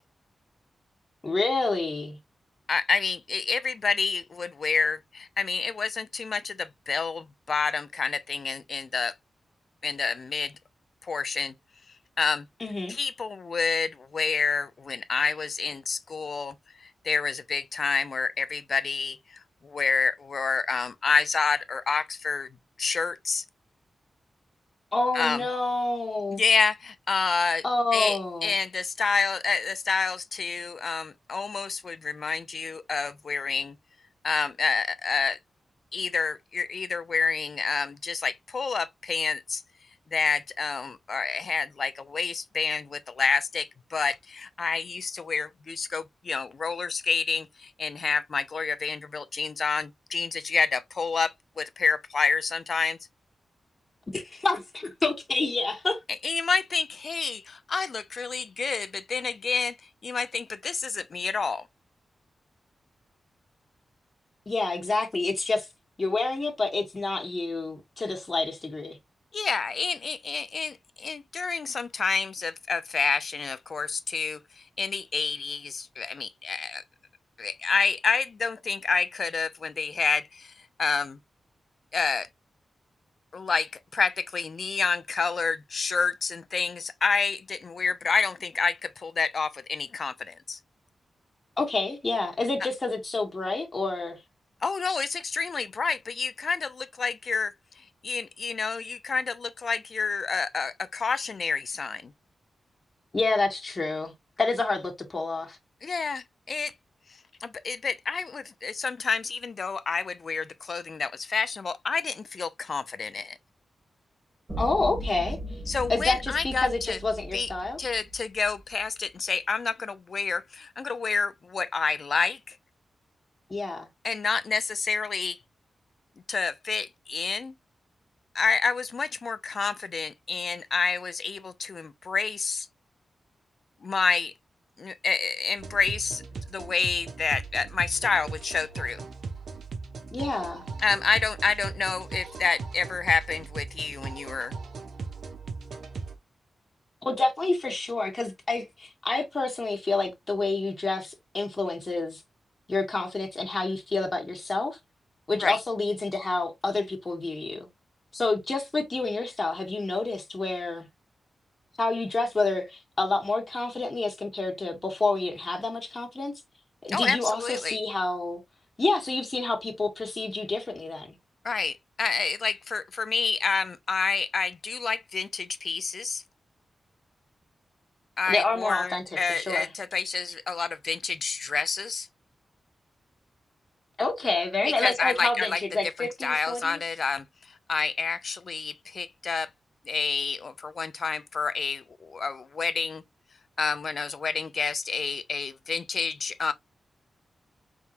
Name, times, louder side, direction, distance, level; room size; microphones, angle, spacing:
voice 1, 1.2-2.2 12.6-13.0 24.9-26.4 27.6-28.5 54.1-56.0 64.5-65.7 66.0-69.0 91.6-94.2 103.1-104.1 104.4-105.6 114.6-115.4 115.9-117.8 123.5-123.9 140.1-140.6 147.0-152.2 152.7-154.8 155.3-157.7 158.1-160.9 161.8-166.3 166.8-168.4 168.8-171.1 178.3-179.0 179.3-179.7 184.0-186.8, left 3 dB, 30° left, 1.3 m, -28 dB
voice 2, 2.7-9.1 9.8-10.5 11.1-11.5 12.2-12.5 12.9-16.5 16.8-22.5 22.8-23.4 25.1-25.4 26.3-27.6 27.9-33.7 34.2-35.4 35.9-39.6 40.1-53.0 56.2-59.8 60.0-61.6 69.3-76.8 77.4-80.5 80.8-81.2 81.9-82.3 83.3-90.6 94.6-97.5 98.0-102.1 105.8-106.7 107.4-113.4 115.7-117.0 117.3-117.5 117.8-122.6 124.0-125.4 126.3-127.5 128.3-132.7 133.8-134.3 134.8-136.2 136.5-139.1 140.8-144.5 155.4-155.6 166.9-167.8 171.4-176.2 178.2-182.1 184.6-185.6 186.0-187.2 187.7-189.5 189.9-193.0 193.6-196.5, left 5 dB, 55° left, 0.6 m, -28 dB
sound 1, 114.5-118.8, right 1 dB, 20° right, 1.9 m, -37 dB
sound 2, 135.6-146.1, right 4 dB, 75° right, 1.0 m, -38 dB
4.5 x 3.6 x 2.6 m
wide cardioid pair, 90°, 0 cm